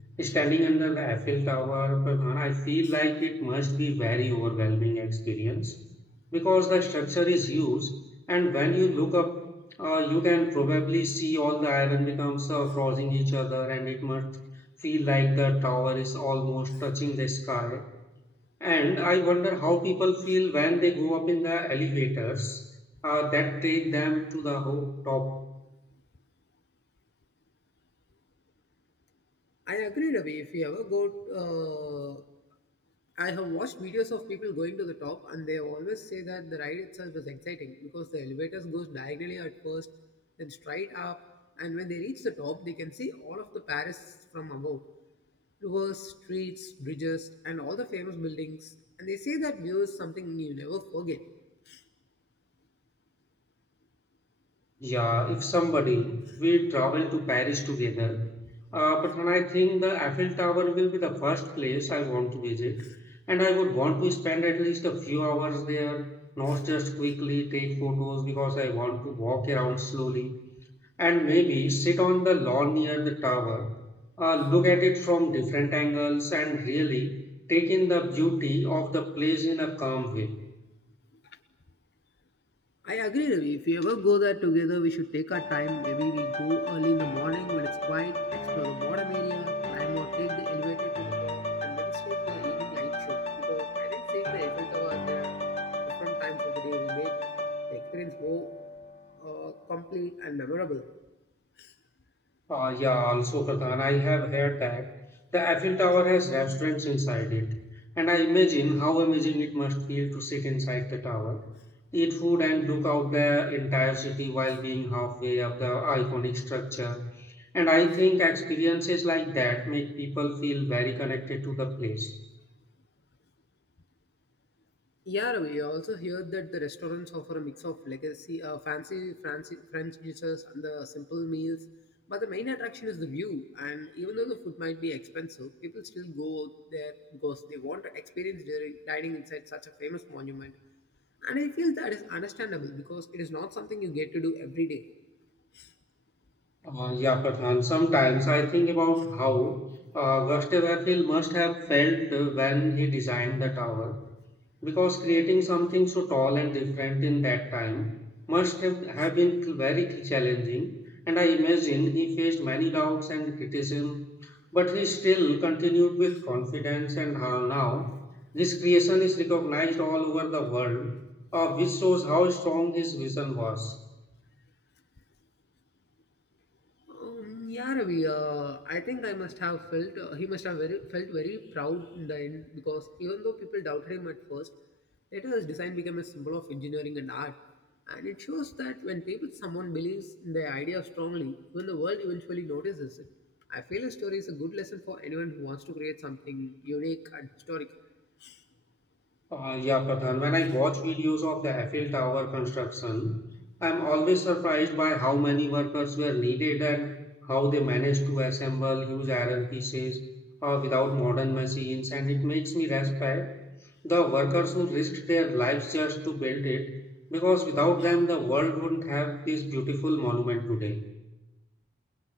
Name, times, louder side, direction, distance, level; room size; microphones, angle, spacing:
voice 1, 0.2-5.7 6.3-7.9 8.3-9.3 9.8-14.4 14.8-17.9 18.6-22.6 23.0-25.4 54.8-58.3 58.7-62.8 63.3-66.1 66.4-70.4 71.0-73.7 74.2-77.2 77.5-80.3 102.5-104.8 105.3-107.6 107.9-111.4 111.9-117.1 117.5-122.1 146.6-149.6 149.9-154.0 154.6-157.9 158.3-160.7 161.1-164.0 164.2-167.9 168.3-171.0 171.3-173.7 199.3-203.2 203.6-206.9 207.3-210.0 210.4-213.3 213.8-216.7 217.1-220.8, left 1 dB, 15° left, 2.6 m, -26 dB
voice 2, 29.7-32.2 33.2-39.9 40.4-41.2 41.6-44.8 45.6-51.2 51.7-51.8 62.8-62.9 66.5-66.6 82.8-95.4 96.0-97.1 97.7-98.5 99.2-100.9 101.6-101.7 125.1-131.6 132.1-140.5 141.2-144.8 145.5-145.7 159.0-159.1 176.9-184.5 185.1-187.3 187.9-193.0 193.5-197.7 198.2-198.4, left 2 dB, 60° left, 0.9 m, -33 dB
sound 1, 85.3-99.0 99.5-99.6, left 1 dB, 35° left, 1.7 m, -33 dB
29.0 x 20.5 x 9.9 m
head